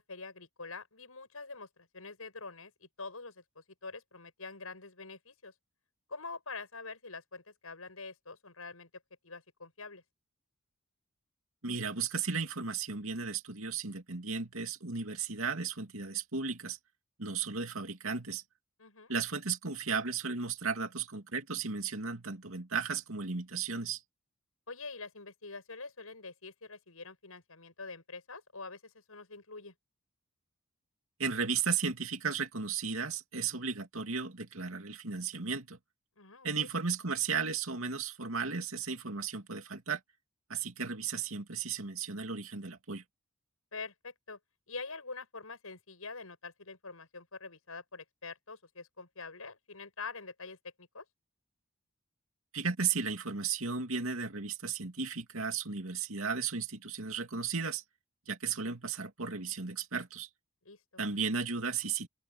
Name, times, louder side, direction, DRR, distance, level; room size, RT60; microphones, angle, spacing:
voice 1, 0.0-5.5 6.1-8.9 9.2-10.0 18.8-19.1 24.7-29.7 36.2-36.7 43.7-44.4 44.7-51.0 60.6-61.0, left 4 dB, 90° left, 6.8 m, -45 dB
voice 2, 11.6-16.8 17.2-18.4 19.1-24.0 31.2-35.8 36.4-40.0 40.5-43.0 52.5-57.8 58.3-60.3 61.0-62.1, right 5 dB, 70° right, 2.6 m, -35 dB
open air
head